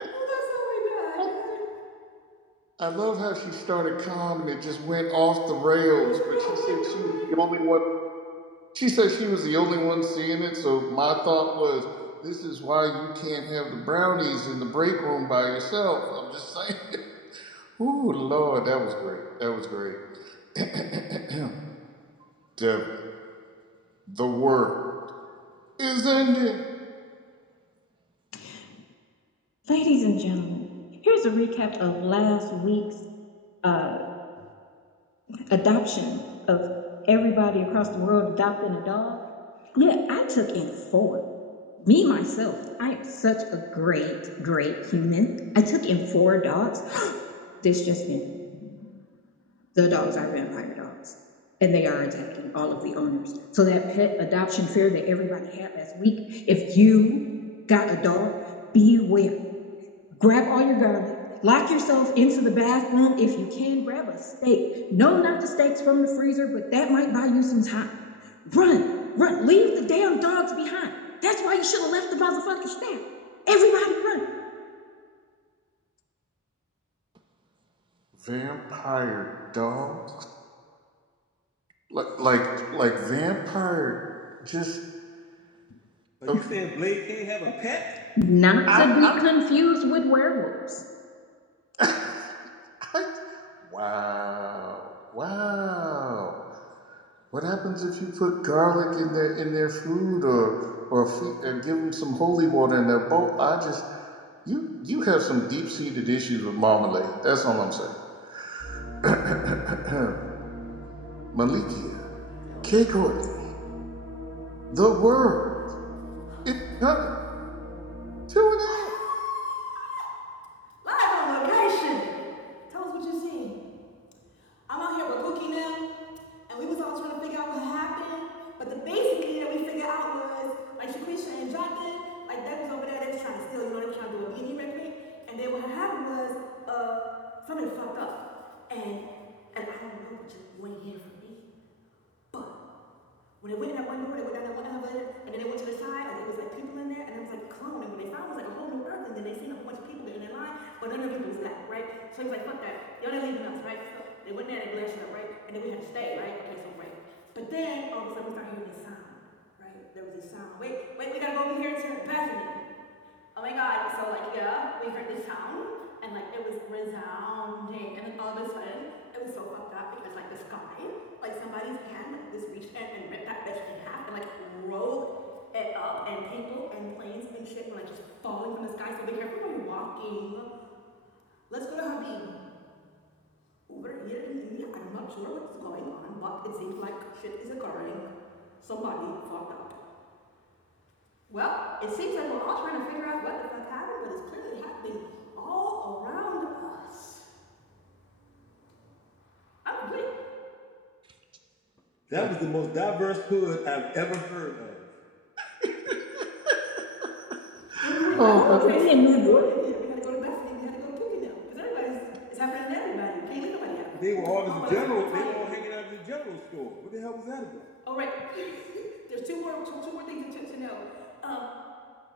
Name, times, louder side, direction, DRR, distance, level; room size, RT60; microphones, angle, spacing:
voice 1, 0.1-1.6 5.9-7.3 112.3-112.7 116.3-116.5 118.7-120.1 120.8-122.2 122.7-123.6 124.4-125.9 126.5-128.3 128.6-130.5 130.8-134.9 135.3-136.3 136.7-137.0 137.5-138.1 138.7-139.0 139.5-141.4 142.3-142.5 143.4-156.9 157.4-159.2 159.6-162.6 163.4-168.9 169.1-170.2 170.5-170.9 171.2-175.0 175.5-180.5 181.5-182.4 183.7-188.0 188.6-189.6 191.3-191.5 191.8-197.3 198.5-198.8 199.6-200.1 207.8-212.0 212.3-213.9 214.5-215.5 217.9-221.4, equal, 60° left, -2 dB, 2.3 m, -33 dB
voice 2, 2.8-6.1 6.7-7.8 8.7-11.8 12.2-17.0 17.3-20.0 20.2-21.5 22.6-23.0 24.1-24.7 25.8-26.6 78.2-79.3 79.5-80.0 81.9-82.4 82.7-83.9 84.4-84.8 86.3-86.4 88.7-89.2 91.8-92.4 92.8-93.4 93.7-96.4 97.3-104.1 104.5-107.9 108.2-110.2 111.3-112.1 112.6-113.5 114.7-115.4 116.5-116.6 116.8-117.1 118.3-118.9 202.2-202.3 205.4-207.4 207.7-208.6, right 1 dB, 25° right, 6 dB, 0.6 m, -25 dB
voice 3, 28.3-28.6 29.7-30.7 31.0-32.9 33.6-34.0 35.3-36.7 37.1-39.2 39.7-41.2 41.8-47.1 47.6-48.2 48.6-48.9 49.8-50.9 51.6-53.2 53.5-57.2 57.7-58.3 58.7-59.3 60.2-61.1 61.4-64.6 64.9-67.9 68.5-68.8 69.2-70.9 71.2-73.0 73.5-74.2 86.3-86.4 88.2-90.5 208.4-209.4, left 4 dB, 85° left, 7 dB, 0.6 m, -22 dB
voice 4, 86.2-87.8 202.1-204.8 214.0-217.7, left 2 dB, 15° left, 3 dB, 0.5 m, -30 dB
sound 1, 108.6-118.2, equal, 60° right, 2.5 m, -39 dB
11.0 x 9.6 x 6.6 m, 2.1 s
head